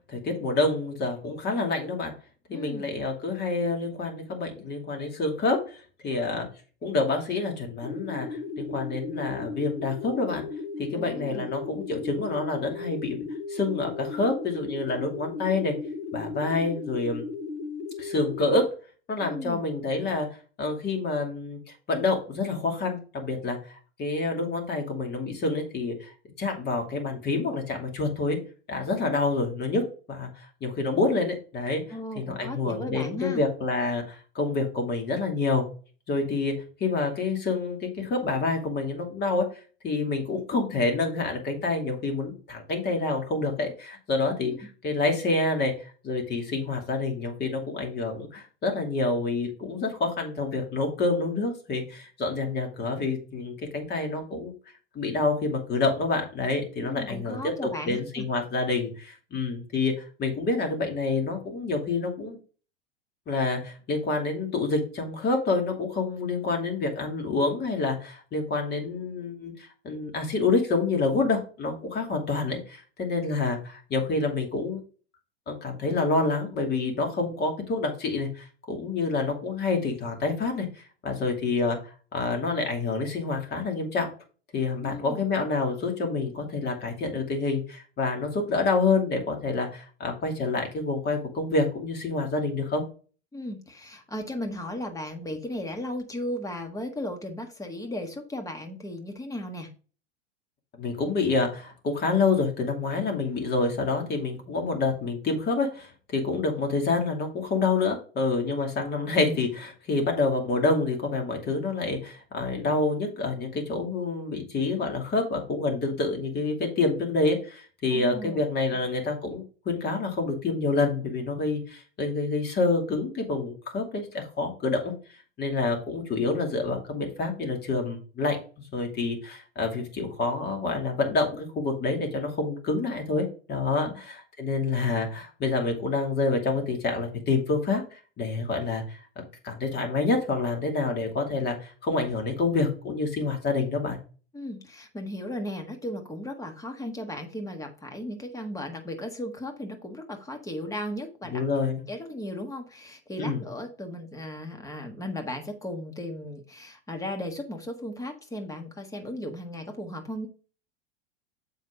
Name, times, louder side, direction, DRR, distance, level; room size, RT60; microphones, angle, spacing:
voice 1, 0.1-2.1 2.5-6.5 6.8-10.4 10.8-13.2 13.5-15.7 16.1-17.2 18.0-18.7 19.1-20.3 20.6-21.6 21.9-28.4 28.7-31.8 32.2-35.6 36.1-36.5 36.8-39.5 39.8-54.5 54.9-62.4 63.3-74.8 75.5-81.8 82.1-84.1 84.5-92.8 100.8-124.9 125.4-128.4 128.7-139.0 139.4-144.0 151.3-151.8 153.2-153.4, left 3 dB, 30° left, 3 dB, 2.6 m, -27 dB
voice 2, 2.5-3.0 10.9-11.5 19.2-19.6 31.9-33.4 44.4-44.6 56.8-58.3 84.8-85.3 93.3-99.7 117.9-118.4 133.8-134.0 144.3-151.4 151.9-160.3, left 1 dB, 10° left, 5 dB, 1.5 m, -36 dB
sound 1, 7.8-18.6, left 4 dB, 75° left, 1.0 m, -36 dB
7.4 x 5.5 x 3.7 m, 0.37 s
figure-of-eight pair, 95°, 34 cm